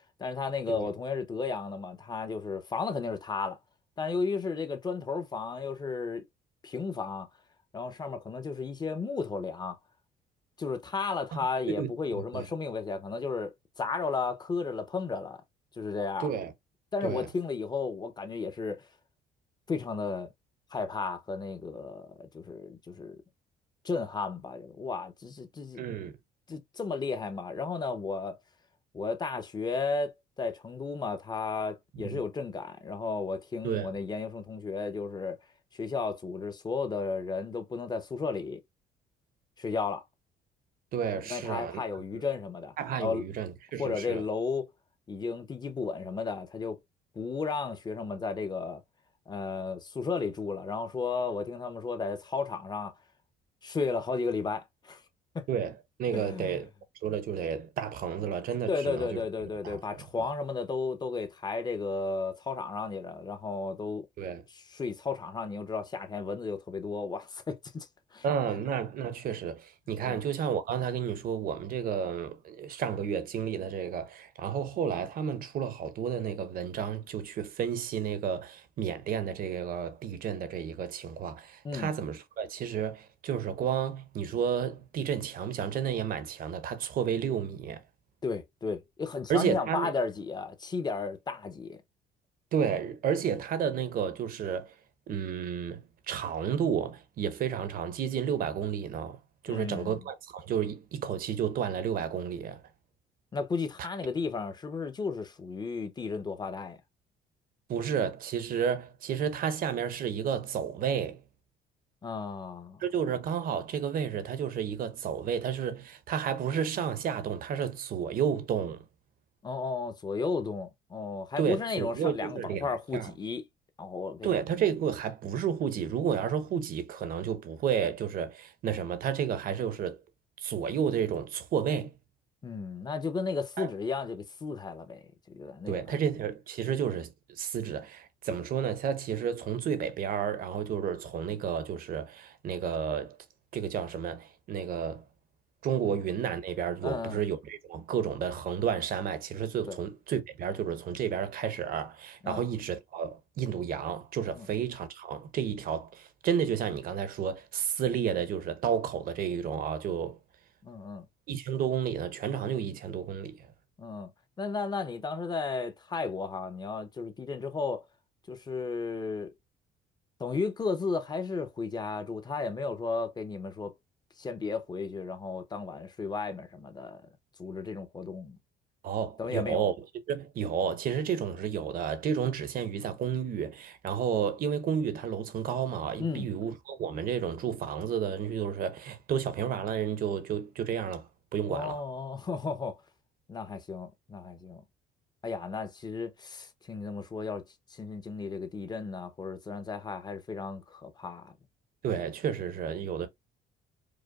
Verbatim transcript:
但是他那个我同学是德阳的嘛，他就是房子肯定是塌了，但是由于是这个砖头房又是平房，然后上面可能就是一些木头梁，就是塌了它也对对不会有什么对生命危险，可能就是砸着了、磕着了、碰着了，就是这样。对但是我对听了以后，我感觉也是非常的害怕和那个就是就是震撼吧，哇，这是这是嗯这这么厉害吗？然后呢，我我大学在成都嘛，它也是有嗯，震感，然后我听我对，那研究生同学就是学校组织所有的人都不能在宿舍里睡觉了。对，因为他还是怕有余震什么的，害怕然后有余震，确或者这实是。楼已经地基不稳什么的，他就不让学生们在这个呃宿舍里住了。然后说，我听他们说在操场上睡了好几个礼拜。对，那个得说的就得大棚子了，真的对对对只能就是对对对对，大把棚子。床什么的都都给抬这个操场上去了，然后都对，睡操场上。你又知道夏天蚊子又特别多，哇塞，这这，嗯，那那确实，你看，嗯就像我刚才跟你说，我们这个呃上个月经历的这个，然后后来他们出了好多的那个文章，就去分析那个缅甸的这个地震的这一个情况。他嗯怎么说呢？其实就是光你说地震强不强，真的也蛮强的，它错位六米，对对，也很而强。你想八且它那点儿几啊，七点儿大几？对，而且它的那个就是，嗯，长度也非常长，接近六百公里呢，就是整个嗯，断层，就是一一口气就断了六百公里。那估计他那个地方是不是就是属于地震多发带呀？不是，其实其实它下面是一个走位，啊，这就是刚好这个位置，它就是一个走位，它是它还不是上下动，它是左右动。哦哦，哦左右动，哦，还不对，是那种是左右就是两个板块儿互两下。挤，然后给对，它这个还不是户籍，如果要是户籍，可能就不会就是那什么，它这个还是就是左右这种错位。嗯，那就跟那个撕纸一样，就给撕开了呗，就有点那对，种感觉。它这条其实就是丝质，怎么说呢？它其实从最北边儿，然后就是从那个就是那个这个叫什么那个中国云南那边儿有不嗯嗯，是有这种各种的横断山脉？其实就对，从最北边儿就是从这边儿开始，然后嗯一直到印度洋，就是嗯非常长这一条，真的就像你刚才说撕裂的，就是刀口的这一种啊，就嗯嗯。一千多公里呢，全长就一千多公里。嗯，那那那你当时在泰国哈，你要就是地震之后，就是等于各自还是回家住，他也没有说给你们说先别回去，然后当晚睡外面什么的，组织这种活动，哦，等于也没有。有，其实有，其实这种是有的，这种只限于在公寓，然后因为公寓它楼层高嘛，比嗯如说我们这种住房子的，就是都小平房了，人就就就这样了，不用管了。哦，那还行，那还行。哎呀，那其实听你这么说，要是亲身经历这个地震呐、或者自然灾害，还是非常可怕的。对，确实是有的。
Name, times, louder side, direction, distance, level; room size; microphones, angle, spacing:
voice 1, 0.2-3.6 4.0-6.2 6.6-7.3 7.7-9.8 10.6-15.4 15.8-16.3 16.9-18.9 19.7-20.3 20.7-23.2 23.8-25.8 26.5-28.4 28.9-35.4 35.7-38.6 39.6-40.0 41.3-43.3 43.8-44.7 45.1-46.8 47.2-48.8 49.3-52.9 53.6-55.0 55.3-55.5 56.1-56.6 58.7-64.1 64.5-68.2 70.0-70.2 81.6-81.9 88.2-91.8 99.5-100.0 103.3-106.8 112.0-112.8 119.4-123.4 123.8-124.3 132.4-135.0 135.3-136.0 145.8-146.0 146.8-147.2 149.6-149.8 152.2-152.4 154.3-154.5 160.6-161.1 163.8-164.1 164.4-167.8 168.3-169.3 170.2-173.7 174.2-177.0 177.4-178.4 179.2-179.7 186.0-186.3 191.5-192.8 193.3-194.6 195.2-197.4 197.7-201.4, left 4 dB, 25° left, 0.7 m, -34 dB
voice 2, 11.8-12.5 16.2-16.5 17.0-17.3 25.8-26.2 32.0-32.2 33.6-33.9 40.9-41.8 42.8-44.2 55.5-56.7 57.0-59.2 59.6-59.8 64.2-64.4 68.2-87.8 89.3-89.9 92.5-94.7 95.1-99.2 99.4-102.6 103.8-103.9 107.7-111.2 112.8-118.8 121.4-122.7 122.9-123.1 124.2-130.0 130.4-131.9 133.6-133.7 135.7-143.2 143.5-145.0 145.6-160.2 161.3-163.5 178.8-179.7 180.1-191.8 201.8-203.1, right 8 dB, 55° right, 0.8 m, -31 dB
4.9 x 2.2 x 2.3 m
cardioid pair, 110°, 17 cm